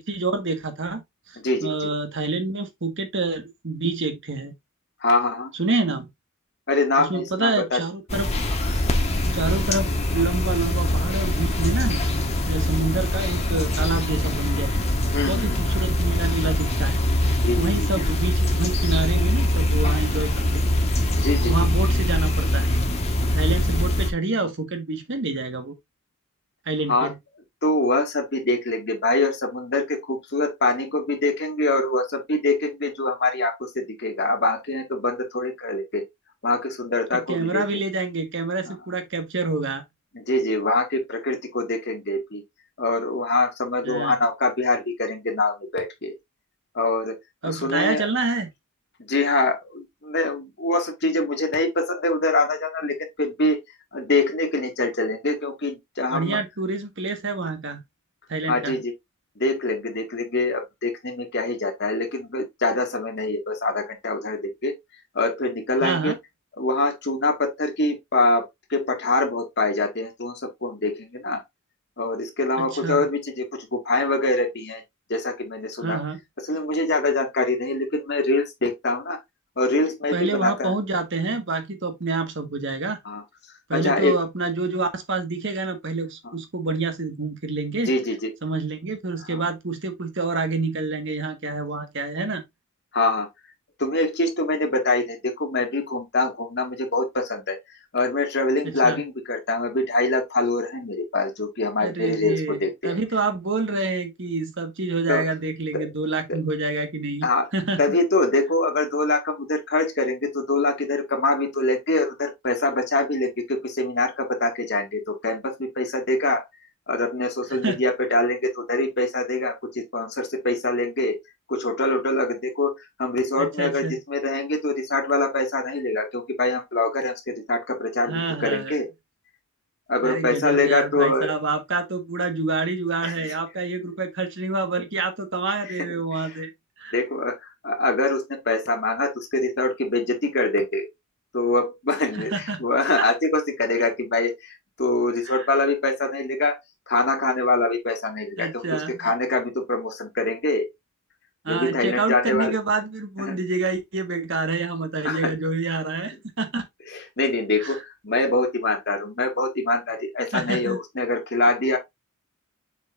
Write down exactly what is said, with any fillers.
चीज और देखा था, जी जी जी। थाईलैंड में फुकेट बीच एक है, हाँ हाँ हाँ। सुने हैं नाम? अरे नाम नहीं उसमें पता सुना, है बता चारों दीजिए। तरफ चारों तरफ लंबा लंबा पहाड़ है और बीच में ना समुंदर का एक तालाब जैसा बन गया है। हम्म बहुत ही हम्म, खूबसूरत नीला नीला दिखता है। जी जी वहीं जी सब बीच वहीं किनारे में ना सब वहाँ एंजॉय करते हैं। जी जी वहाँ जी। बोट से जाना पड़ता है। थाईलैंड से बोट पे चढ़िए और फुकेट बीच में ले जाएगा वो, आइलैंड हाँ, पे। तो वह सब भी देख लेंगे भाई, और समुंदर के खूबसूरत पानी को भी देखेंगे, और वह सब भी देखेंगे जो हमारी आंखों से दिखेगा। अब आंखें हैं तो बंद थोड़ी कर लेंगे, वहां की सुंदरता और को भी कैमरा भी ले देखेंगे। जाएंगे, कैमरा से पूरा कैप्चर होगा। जी जी, वहाँ की प्रकृति को देखेंगे भी। और वहाँ समझ लो, वहाँ हाँ, नौका विहार भी करेंगे नाव में बैठ के। और और सुने पटाया हैं, चलना है। जी हाँ, मैं वो सब चीजें मुझे नहीं पसंद है उधर आना जाना, लेकिन फिर भी देखने के लिए चल चलेंगे, क्योंकि हम। बढ़िया टूरिज्म प्लेस है वहाँ का, हाँ थाईलैंड का। जी जी, देख लेंगे देख लेंगे, अब देखने में क्या ही जाता है, लेकिन ब- ज्यादा समय नहीं है, बस आधा घंटा उधर देख के और फिर निकल हाँ आएंगे। हाँ। वहाँ चूना पत्थर की पा, के पठार बहुत पाए जाते हैं, तो उन सबको हम देखेंगे ना। और इसके अलावा कुछ अच्छा। और भी चीजें, कुछ गुफाएं वगैरह भी हैं, जैसा कि मैंने सुना। हाँ हाँ। असल में मुझे ज्यादा जानकारी नहीं, लेकिन मैं रील्स देखता हूँ ना, और रील्स मैं भी पहले वहां बनाता। पहुंच जाते हैं, बाकी तो अपने आप सब हो जाएगा। हाँ। पहले अच्छा तो एक। अपना जो जो आसपास दिखेगा ना, पहले उस, हाँ, उसको बढ़िया से घूम फिर लेंगे, जी जी जी। समझ लेंगे, फिर उसके हाँ बाद पूछते पूछते और आगे निकल जाएंगे, यहाँ क्या है वहाँ क्या है है ना। हाँ हाँ। तुम्हें एक चीज तो मैंने बताई नहीं, देखो मैं भी घूमता हूँ, घूमना मुझे बहुत पसंद है। और मैं ट्रेवलिंग अच्छा। ब्लॉगिंग भी करता हूँ, अभी ढाई लाख फॉलोअर हैं मेरे पास, जो कि हमारे अरे मेरे रे, रील्स को देखते हैं। तभी तो आप बोल रहे हैं कि सब चीज हो तो जाएगा, देख लेंगे त, दो लाख में त, हो जाएगा कि हाँ, नहीं। तभी तो देखो, अगर दो लाख हम उधर खर्च करेंगे तो दो लाख इधर कमा भी तो लेंगे, और उधर पैसा बचा भी लेंगे, क्योंकि सेमिनार का बता के जाएंगे तो कैंपस भी पैसा देगा। और अपने सोशल मीडिया पे डालेंगे तो उधर ही पैसा देगा, कुछ स्पॉन्सर से पैसा लेंगे, कुछ होटल होटल अगर देखो, हम रिसोर्ट में अच्छा अगर अच्छा। जिसमें रहेंगे तो रिसोर्ट वाला पैसा नहीं लेगा, क्योंकि भाई हम ब्लॉगर हैं, उसके रिसोर्ट का प्रचार भी हाँ तो हाँ। करेंगे। अगर वो अरे पैसा गजब लेगा यार तो। भाई साहब, आपका तो पूरा जुगाड़ ही जुगाड़ है, आपका एक रुपए खर्च नहीं हुआ, बल्कि आप तो कमा रहे हो वहां से। देखो, अ- अगर उसने पैसा मांगा तो उसके रिसोर्ट की बेइज्जती कर देंगे, तो वो वो आती कोशिश करेगा कि भाई, तो रिसोर्ट वाला भी पैसा नहीं लेगा, खाना खाने वाला भी पैसा नहीं लेगा, क्योंकि अच्छा। उसके खाने का भी तो प्रमोशन करेंगे, जो भी हाँ, थाईलैंड चेकआउट जाने करने के बाद फिर बोल वाले। दीजिएगा ये बेकार है, यहाँ मत आइएगा, जो भी आ रहा है। नहीं नहीं, देखो, मैं बहुत ईमानदार हूँ, मैं बहुत ईमानदारी, ऐसा नहीं है, उसने अगर खिला दिया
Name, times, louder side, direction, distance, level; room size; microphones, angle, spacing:
voice 1, 0.0-4.5 5.6-6.1 7.0-8.3 9.3-14.8 15.3-17.0 17.3-20.8 21.4-22.7 23.3-25.7 26.6-27.2 37.1-39.8 43.8-44.2 47.4-48.5 56.1-57.8 58.3-58.8 65.8-66.2 72.7-73.0 75.8-76.2 80.1-83.0 83.7-87.9 88.4-92.4 98.8-99.0 101.8-107.9 117.5-117.8 123.4-123.9 128.1-128.8 130.0-136.5 136.8-136.9 142.1-142.6 143.0-143.1 145.3-145.4 148.4-149.1 151.4-156.6 157.6-157.8 160.3-160.8, right 3 dB, 60° right, 1.6 m, -27 dB
voice 2, 1.4-1.9 5.0-5.5 6.7-7.8 15.1-15.6 17.4-17.9 21.2-21.5 26.9-27.1 27.6-36.0 36.4-37.6 40.2-42.4 42.8-46.1 46.8-47.2 47.4-48.1 49.1-53.6 53.9-56.4 58.5-58.9 59.4-64.7 65.2-66.1 66.6-71.4 72.0-74.8 75.1-76.0 76.4-79.2 79.6-80.7 83.1-83.2 83.7-84.2 87.9-88.3 89.3-89.4 92.9-93.3 93.8-97.6 97.9-103.0 105.1-105.2 105.7-105.9 106.3-106.4 107.2-107.5 107.8-116.4 116.9-121.2 121.5-122.7 123.0-128.9 129.9-131.3 133.0-133.1 136.9-137.4 137.6-140.9 141.3-142.3 142.6-144.3 144.8-146.6 146.9-148.5 149.0-150.7 151.5-152.5 153.3-153.4 155.0-155.3 156.9-157.8 158.0-161.8, left 2 dB, 50° left, 2.0 m, -24 dB
sound 1, 8.1-24.1, left 1 dB, 30° left, 1.5 m, -23 dB
7.2 x 5.3 x 2.5 m
head